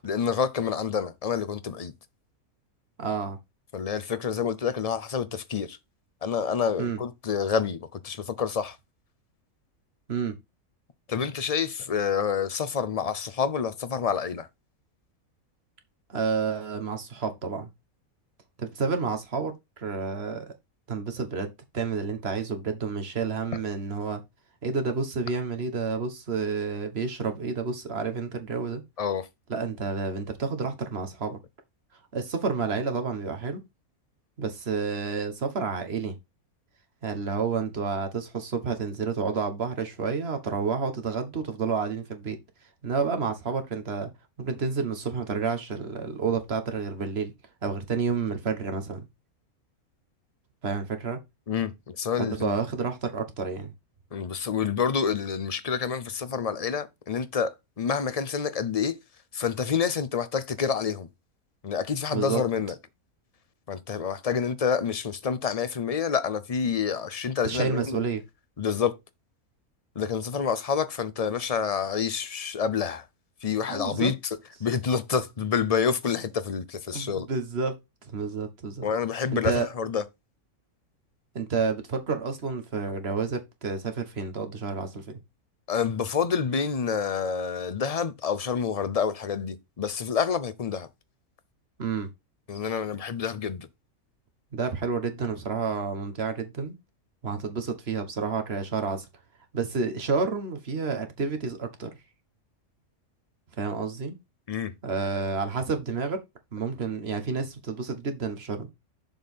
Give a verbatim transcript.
لان الغلط كان من عندنا، انا اللي كنت بعيد. اه. فاللي هي الفكره زي ما قلت لك، اللي هو على حسب التفكير. انا انا امم. كنت غبي، ما كنتش بفكر صح. امم. طب انت شايف آه، سفر مع الصحاب ولا سفر مع العيله؟ آه مع الصحاب طبعا. انت بتسافر مع اصحابك، آه تنبسط بجد، تعمل اللي انت عايزه بجد، ومش شايل هم ان هو ايه ده، ده بص بيعمل ايه، ده بص آه، بيشرب ايه، ده بص، عارف انت الجو ده. اه. لا، انت انت بتاخد راحتك مع اصحابك. السفر مع العيلة طبعا بيبقى حلو، بس آه، سفر عائلي، اللي هو انتوا هتصحوا الصبح تنزلوا تقعدوا على البحر شوية، هتروحوا تتغدوا وتفضلوا قاعدين في البيت. انما بقى مع اصحابك، انت ممكن تنزل من الصبح مترجعش ال- الأوضة بتاعتك غير بالليل، أو غير تاني يوم من الفجر مثلا. فاهم الفكرة؟ امم بس هو فانت بتبقى ال- واخد راحتك أكتر يعني. بس برضه المشكله كمان في السفر مع العيله، ان انت مهما كان سنك قد ايه، فانت في ناس انت محتاج تكير عليهم. يعني اكيد في حد اصغر بالظبط. منك، فانت هيبقى محتاج ان انت مش مستمتع مية في المية، لا انا في عشرين تلاتين شايل اربعين. مسؤولية. بالظبط. لكن سفر مع اصحابك فانت يا باشا عيش قبلها، في اه، واحد عبيط بالظبط. بيتنطط بالبايو في كل حته في ال- في الشغل. بالظبط، بالظبط، بالظبط. وانا بحب ده في انت الحوار ده. انت بتفكر اصلا في جوازك تسافر فين، تقضي شهر العسل فين؟ أنا بفاضل بين آه، دهب او شرم وغردقه والحاجات دي، بس في الاغلب هيكون دهب. امم. لان انا انا بحب دهب جدا. دهب حلوة جدا، وبصراحة ممتعة جدا، وهتتبسط فيها بصراحة كشهر عسل. بس شرم فيها اكتيفيتيز اكتر، فاهم قصدي؟ امم آه على حسب دماغك، ممكن يعني في ناس بتتبسط جدا في شرم،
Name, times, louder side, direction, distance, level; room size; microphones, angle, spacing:
voice 1, 0.0-1.9 3.7-5.8 6.2-8.8 11.1-14.5 29.0-29.3 51.5-52.6 54.1-59.0 59.3-61.1 61.6-62.7 63.7-68.0 68.6-68.9 70.0-73.0 73.4-77.3 78.8-80.0 85.7-90.9 92.5-93.7 104.5-104.7, left 6 dB, 35° left, 0.6 m, -28 dB
voice 2, 3.0-3.4 6.8-7.0 10.1-10.3 16.1-17.7 18.6-19.5 19.8-20.5 20.9-24.2 24.6-28.8 29.5-31.4 32.1-33.6 34.4-36.2 37.0-42.4 42.8-44.1 44.4-47.3 47.6-49.1 50.6-51.2 52.2-53.7 62.1-62.4 67.4-68.2 73.7-74.1 76.9-77.7 78.1-78.8 79.3-79.7 81.3-85.2 91.8-92.1 94.5-96.7 97.2-99.1 99.5-101.9 103.6-104.1 104.8-106.2 106.5-108.7, right 5 dB, 45° right, 1.6 m, -30 dB
7.1 x 4.3 x 5.5 m
omnidirectional pair, 1.5 m